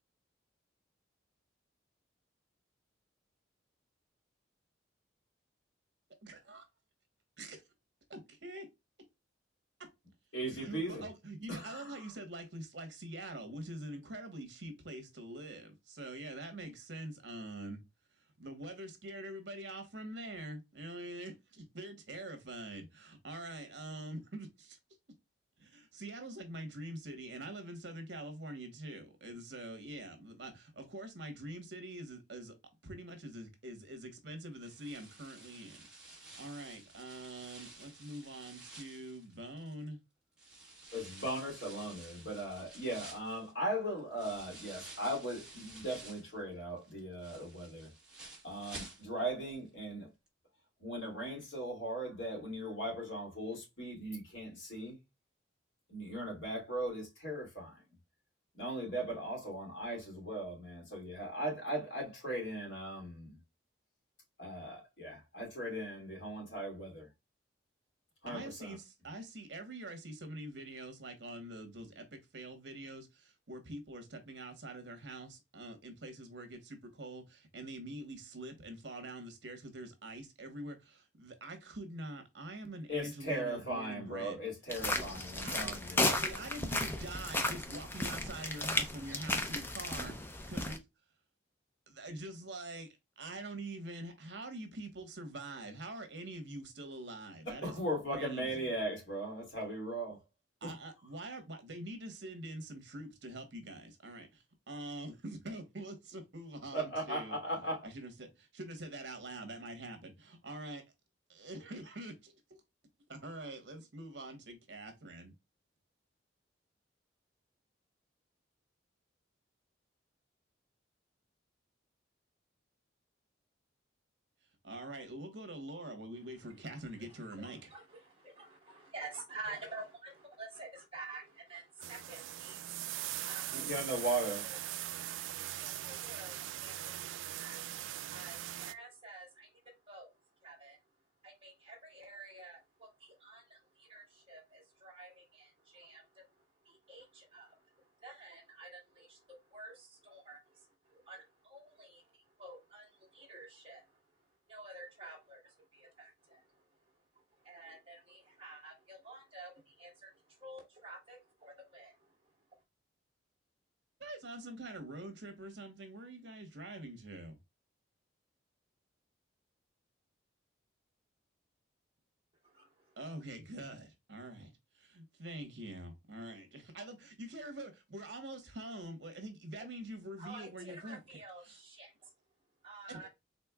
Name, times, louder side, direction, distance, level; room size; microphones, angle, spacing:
voice 1, 6.2-6.7 7.4-7.6 8.1-8.7 10.5-17.8 18.2-24.8 25.6-32.6 32.8-40.0 68.3-84.4 85.4-85.6 85.9-90.8 91.9-97.8 98.0-98.7 100.6-110.8 111.3-112.6 113.1-115.3 124.6-127.7 164.0-167.4 173.0-181.0 181.4-181.6 182.9-183.1, right 1 dB, 65° right, 1.2 m, -45 dB
voice 2, 10.3-11.0 11.5-11.9 40.9-47.9 48.4-50.1 50.8-55.0 55.9-57.7 58.5-63.4 64.4-67.1 68.2-68.7 82.9-86.1 97.4-100.2 100.6-100.7 106.7-107.9 133.5-134.5, right 1 dB, 75° left, 2.7 m, -38 dB
sound 1, 34.6-39.9 40.4-46.4 46.8-49.4 49.7-49.8 50.3-50.4, right 2 dB, 5° right, 1.6 m, -52 dB
sound 2, 84.7-90.8, left 2 dB, 10° left, 0.5 m, -35 dB
voice 3, 126.4-126.8 127.1-133.8 134.4-134.6 135.1-137.8 138.0-140.1 140.4-140.8 141.2-162.2 172.4-173.0 180.2-182.1 182.6-183.1, right 3 dB, 30° right, 1.5 m, -51 dB
sound 3, 131.8-138.7, right 14 dB, 90° right, 0.3 m, -41 dB
4.3 x 4.0 x 2.3 m
head